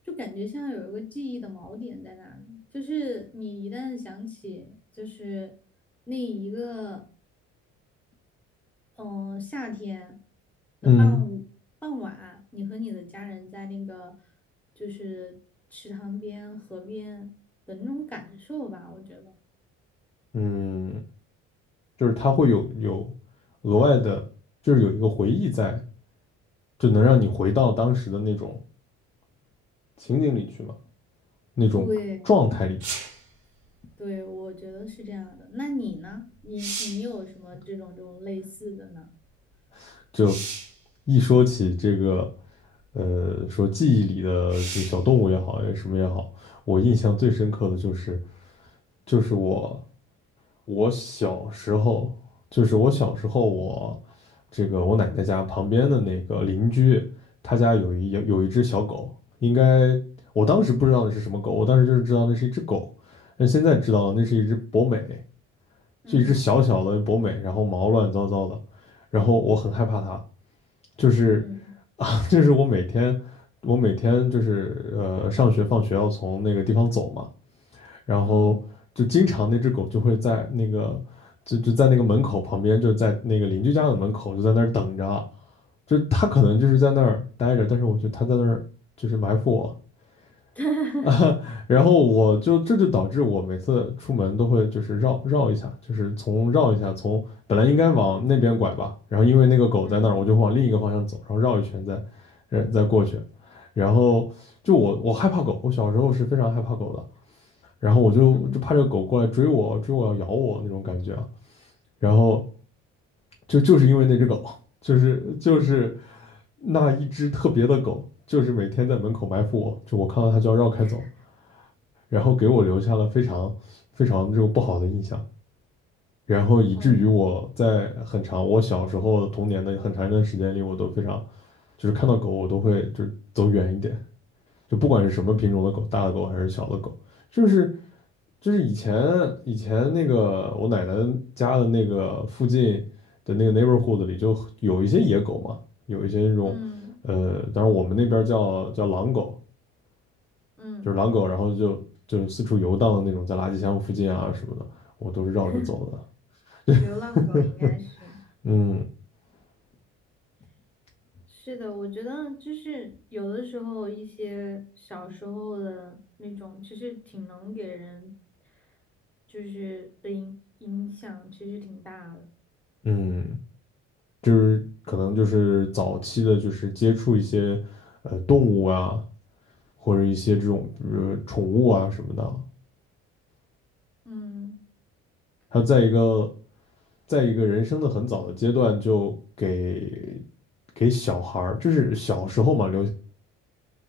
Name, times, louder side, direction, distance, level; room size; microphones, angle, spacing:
voice 1, 0.1-5.5 6.1-7.0 9.0-10.2 10.8-11.4 11.8-14.1 14.8-15.4 15.7-17.3 17.7-19.4 31.7-32.3 34.0-39.1 66.0-66.4 71.3-71.7 78.3-78.6 90.6-91.1 99.8-100.2 108.3-108.6 120.8-120.9 126.7-127.0 146.4-146.9 150.6-150.9 155.4-155.8 156.8-158.2 161.3-168.1 169.3-170.3 170.6-172.3 184.1-184.6, left 2 dB, 5° left, 0.7 m, -35 dB
voice 2, 10.8-11.2 20.3-21.0 22.0-23.1 23.6-24.2 24.6-25.8 26.8-28.6 30.0-30.7 31.6-31.9 32.3-33.0 39.7-40.4 41.1-42.3 42.9-48.2 49.1-49.8 50.7-52.1 52.5-54.0 54.5-57.0 57.4-59.1 59.4-60.0 60.4-65.2 66.1-68.6 69.1-70.2 71.0-71.4 72.0-73.4 73.6-77.3 77.7-78.6 79.0-85.2 85.9-88.6 89.0-89.7 91.0-97.2 97.5-102.0 102.5-103.2 103.5-107.0 107.8-111.2 112.0-112.4 113.5-114.5 114.8-116.3 116.6-118.0 118.3-121.0 122.1-125.2 126.3-131.2 131.8-134.0 134.7-136.9 137.3-137.7 138.4-142.8 143.3-145.6 145.9-146.5 147.0-149.3 150.9-151.8 152.1-154.6 155.0-155.5 156.5-156.8 157.3-157.7 158.4-158.8 172.8-173.4 174.2-179.0 179.8-182.4 185.5-186.3 187.1-190.2 190.8-192.9, left 5 dB, 20° left, 0.3 m, -22 dB
Wet Hat Sounds, 32.8-33.2 35.9-36.0 36.4-37.1 40.2-40.8 41.8-41.9 44.5-45.1 48.7-48.8, right 5 dB, 75° right, 1.2 m, -34 dB
2.4 x 2.2 x 2.8 m
supercardioid pair, 80°, 31 cm